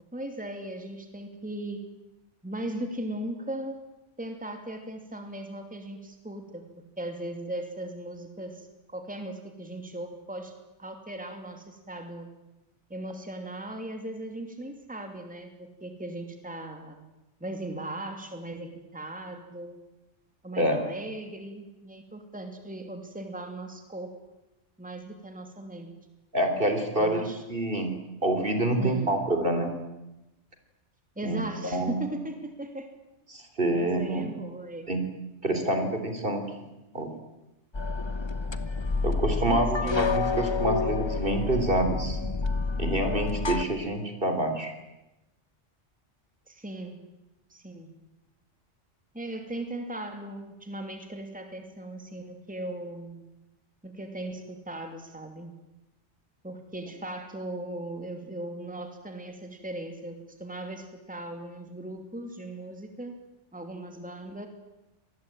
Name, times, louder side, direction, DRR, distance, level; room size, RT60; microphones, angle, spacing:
voice 1, 0.1-1.9 2.4-3.8 4.2-6.6 7.0-10.5 10.8-12.3 12.9-17.0 17.4-19.8 20.4-24.1 24.8-25.9 27.0-27.4 28.8-29.2 31.2-32.9 33.7-34.9 39.5-40.0 46.5-47.0 47.5-47.9 49.1-53.2 53.8-55.5 56.4-63.2 63.5-64.5, right 1 dB, 5° right, 5 dB, 2.7 m, -38 dB
voice 2, 26.3-27.9 28.2-29.7 31.2-32.0 33.3-34.2 34.9-35.0 35.4-36.4 36.9-37.1 39.0-42.2 42.8-44.7, right 1 dB, 45° right, 6 dB, 3.8 m, -27 dB
sound 1, 37.7-43.6, left 4 dB, 25° left, 0.9 m, -29 dB
26.0 x 20.0 x 9.0 m, 0.96 s
omnidirectional pair, 1.3 m